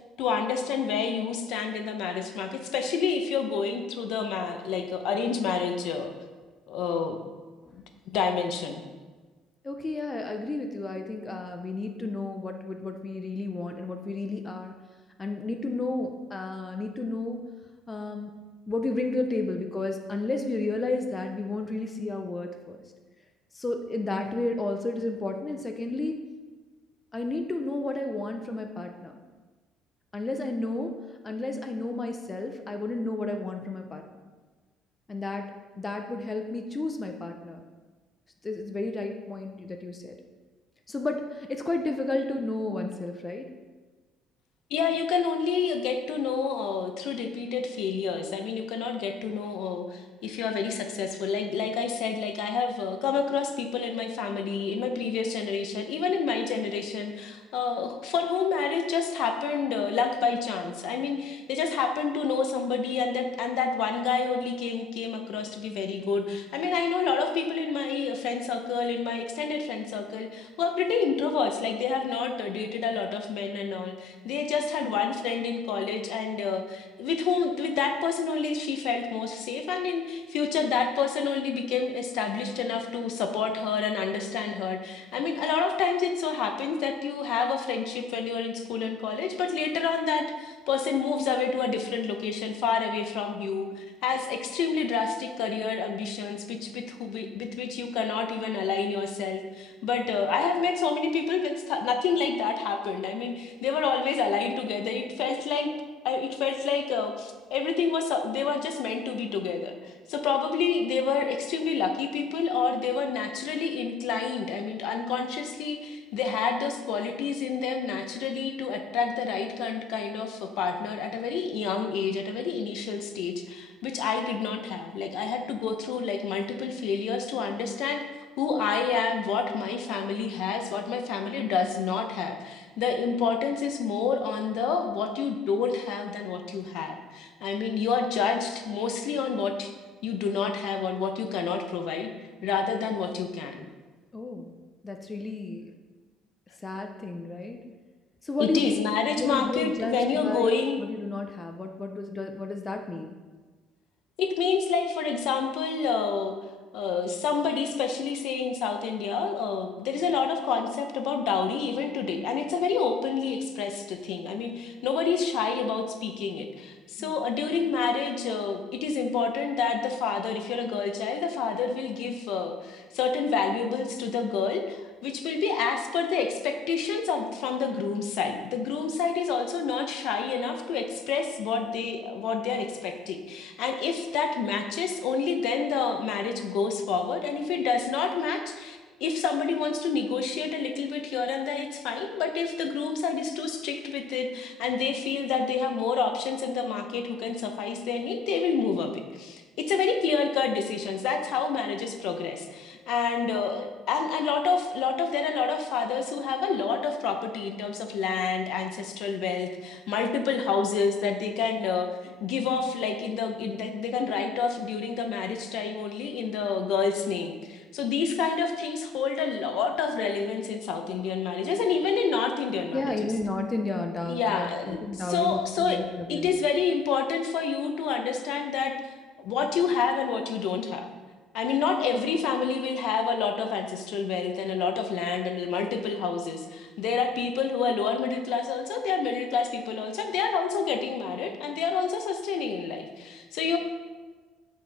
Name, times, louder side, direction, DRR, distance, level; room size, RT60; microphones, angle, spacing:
voice 1, 0.2-6.1 6.7-7.2 8.1-8.8 44.7-105.7 106.0-128.0 128.4-139.7 140.0-142.1 142.4-143.7 148.4-150.8 154.2-156.4 156.7-223.1 224.1-225.8 226.1-228.7 229.2-230.9 231.3-243.6, left 6 dB, 70° left, 7 dB, 0.7 m, -28 dB
voice 2, 9.6-14.8 15.2-17.5 17.9-18.3 18.7-22.8 23.5-26.2 27.1-29.1 30.1-31.0 31.2-34.0 35.1-35.5 35.8-37.6 38.4-40.2 40.9-43.5 144.1-144.5 144.8-145.7 146.6-147.6 148.2-148.8 149.2-153.2 167.0-167.1 202.8-202.9 222.7-226.3, left 2 dB, 15° left, 4 dB, 0.4 m, -32 dB
7.1 x 6.1 x 3.4 m, 1.3 s
cardioid pair, 175°, 0 cm